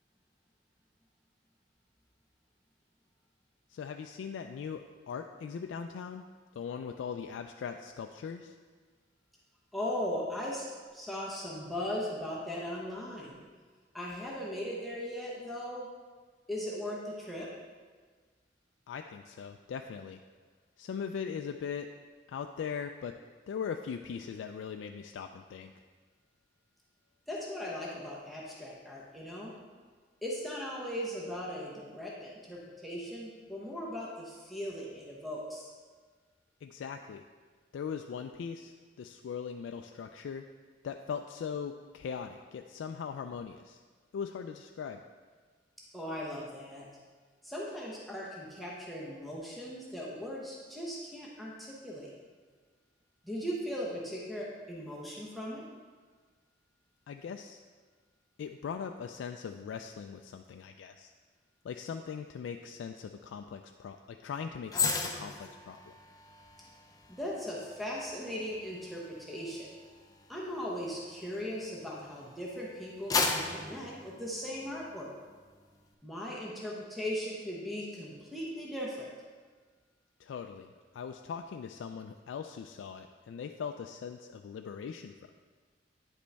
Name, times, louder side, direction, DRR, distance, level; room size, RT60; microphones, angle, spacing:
voice 1, 3.7-6.3 6.6-8.6 18.9-20.2 20.8-21.9 22.3-23.2 23.5-25.7 36.6-37.3 37.7-40.4 40.8-43.8 44.1-45.0 57.1-57.6 58.4-61.1 61.6-66.0 80.2-85.1, left 6 dB, 90° left, 5 dB, 0.3 m, -40 dB
voice 2, 9.7-10.7 10.9-13.4 13.9-15.8 16.5-17.5 27.3-29.6 30.2-35.7 45.9-46.9 47.4-52.1 53.2-55.6 67.1-69.7 70.3-75.1 76.0-79.1, equal, ahead, -6 dB, 0.9 m, -38 dB
sound 1, 64.7-72.1 72.6-74.9 75.3-75.5, left 4 dB, 20° left, 0.5 m, -36 dB
9.5 x 5.2 x 3.4 m, 1.5 s
head